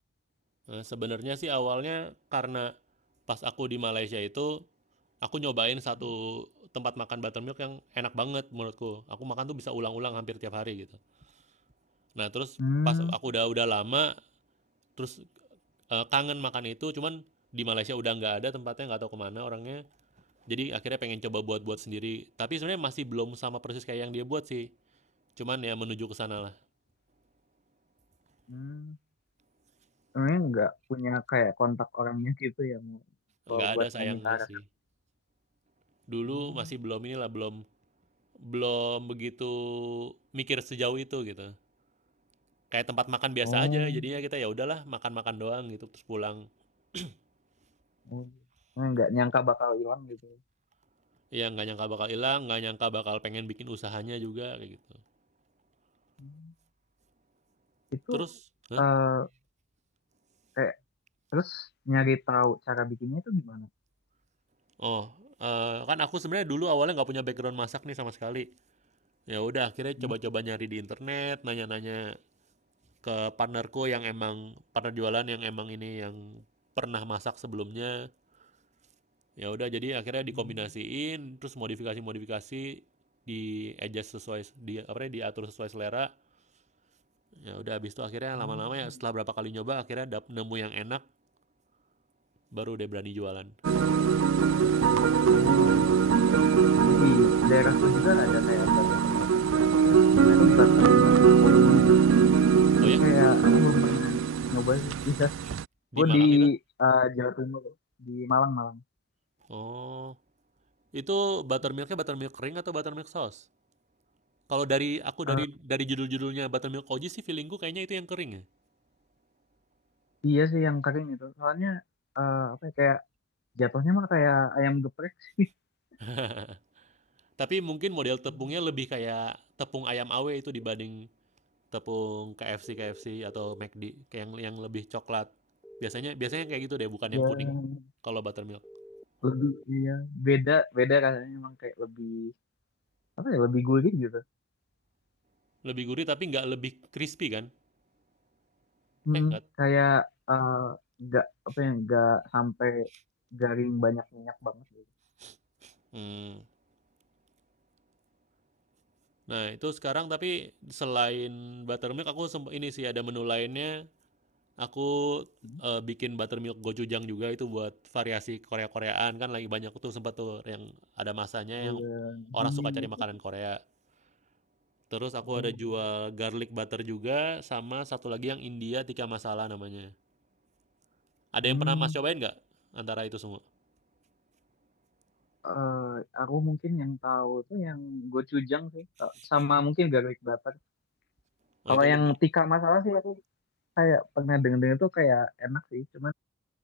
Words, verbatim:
Eh, sebenarnya sih awalnya karena pas aku di Malaysia itu aku nyobain satu tempat makan buttermilk yang enak banget menurutku. Aku makan tuh bisa ulang-ulang hampir tiap hari gitu. Nah, terus pas Hmm. aku udah udah lama terus eh, kangen makan itu, cuman di Malaysia udah nggak ada tempatnya, nggak tahu kemana orangnya. Jadi akhirnya pengen coba buat-buat sendiri. Tapi sebenarnya masih belum sama persis kayak yang dia buat sih. Cuman ya menuju ke sana lah. Hmm. Sebenarnya nggak punya kayak kontak orangnya gitu ya mau kalau Nggak ada buat sayangnya memelihara. sih. Dulu Hmm. masih belum inilah, belum belum begitu mikir sejauh itu gitu. Kayak tempat makan biasa aja, Oh, jadinya kita ya udahlah makan-makan doang gitu terus pulang. oh. Eh, nggak nyangka bakal hilang gitu. Ya nggak nyangka bakal hilang, nggak nyangka bakal pengen bikin usahanya juga kayak gitu. Hmm. Itu Terus, hah? eh kayak terus nyari tahu cara bikinnya itu gimana? Oh, eh, kan aku sebenarnya dulu awalnya nggak punya background masak nih sama sekali. Ya udah akhirnya Hmm. coba-coba nyari di internet, nanya-nanya ke partnerku yang emang partner jualan yang emang ini yang pernah masak sebelumnya. Ya udah jadi akhirnya Hmm. dikombinasiin terus modifikasi-modifikasi di adjust sesuai di apa ya diatur sesuai selera. Ya udah habis itu akhirnya lama-lama ya Hmm. setelah berapa kali nyoba akhirnya dap nemu yang enak baru deh berani jualan. Oh, jadi di daerahku juga ada kayak buttermilk. Namanya buttermilk Volume gitu. Oh Tapi ya? kayak aku belum pernah nyoba sih. Bisa. Di Gue di Malang itu? eh, Jawa Timur, di Malang Malang. Oh, itu buttermilknya buttermilk kering atau buttermilk sauce? Kalau dari aku dari Eh, dari judul-judulnya buttermilk O G sih feelingku kayaknya itu yang kering ya. iya sih yang kering itu. Soalnya eh, apa ya, kayak jatuhnya mah kayak ayam geprek sih. Tapi mungkin model tepungnya lebih kayak tepung ayam A W itu dibanding tepung K F C K F C atau McD kayak yang yang lebih coklat. Biasanya biasanya kayak gitu deh, bukan yang Ya kuning kalau buttermilk. lebih iya beda beda rasanya emang kayak lebih apa ya lebih gurih gitu. Lebih gurih tapi nggak lebih crispy kan? Eh Hmm, nggak. kayak eh, nggak apa ya nggak sampai garing banyak minyak banget gitu. Hmm. Nah itu sekarang tapi selain buttermilk aku semp- ini sih ada menu lainnya. Aku Hmm. eh, bikin buttermilk gochujang juga itu buat variasi Korea-Koreaan kan lagi banyak tuh sempat tuh yang ada masanya Oh yang ya, orang suka cari di makanan Korea. Terus aku ada oh, jual garlic butter juga sama satu lagi yang India tikka masala namanya. Ada yang pernah Mas hmm, cobain nggak antara itu semua? eh, aku mungkin yang tahu tuh yang gochujang sih eh, sama mungkin garlic butter. Nah Kalau itu yang tikar masalah sih aku kayak pernah dengar-dengar tuh kayak enak sih, cuman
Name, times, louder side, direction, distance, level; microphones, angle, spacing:
voice 1, 0.7-2.8 3.3-4.7 5.2-10.9 12.2-12.6 12.9-14.2 15.0-15.3 15.9-17.3 17.5-19.9 20.5-24.7 25.4-26.6 33.5-34.6 36.1-37.6 38.4-41.5 42.7-46.5 46.9-47.1 51.3-54.8 58.1-58.4 58.7-58.8 64.8-68.5 69.3-72.2 73.0-76.4 76.8-78.1 79.4-82.8 83.3-86.1 87.4-91.1 92.5-93.5 102.8-103.0 105.9-106.5 109.5-110.2 110.9-113.4 114.5-118.4 126.0-126.6 127.4-131.1 131.7-135.3 135.8-137.5 138.0-138.6 145.6-147.5 149.1-149.4 155.2-155.3 155.6-156.4 159.3-163.9 164.6-165.3 165.6-170.7 171.0-171.8 172.3-173.6 174.9-179.9 181.3-182.4 182.7-183.4 191.6-192.1, right 3 dB, 35° right, 2.1 m, -33 dB
voice 2, 12.6-13.1 28.5-29.0 30.1-33.0 33.5-34.5 36.5-36.7 43.5-44.0 48.1-48.3 48.8-50.3 56.2-56.5 58.1-58.2 58.8-59.3 60.6-60.8 61.3-63.7 70.0-70.1 88.4-88.9 95.3-96.1 96.9-99.3 99.5-101.1 101.4-102.0 102.8-104.2 104.5-105.3 106.0-107.7 108.0-108.8 115.3-115.4 120.2-121.8 122.2-123.0 123.6-125.5 137.1-137.8 139.2-142.3 143.2-144.2 149.1-152.9 153.3-154.6 171.6-172.9 175.4-175.5 181.4-181.9 185.4-190.5 191.7-193.2 193.8-196.1, left 4 dB, 50° left, 0.5 m, -27 dB
sound 1, 93.6-105.6, right 6 dB, 75° right, 0.4 m, -21 dB
sound 2, 130.6-130.7 132.6-133.9 135.6-136.6 138.6-139.6, equal, ahead, 1.0 m, -49 dB
head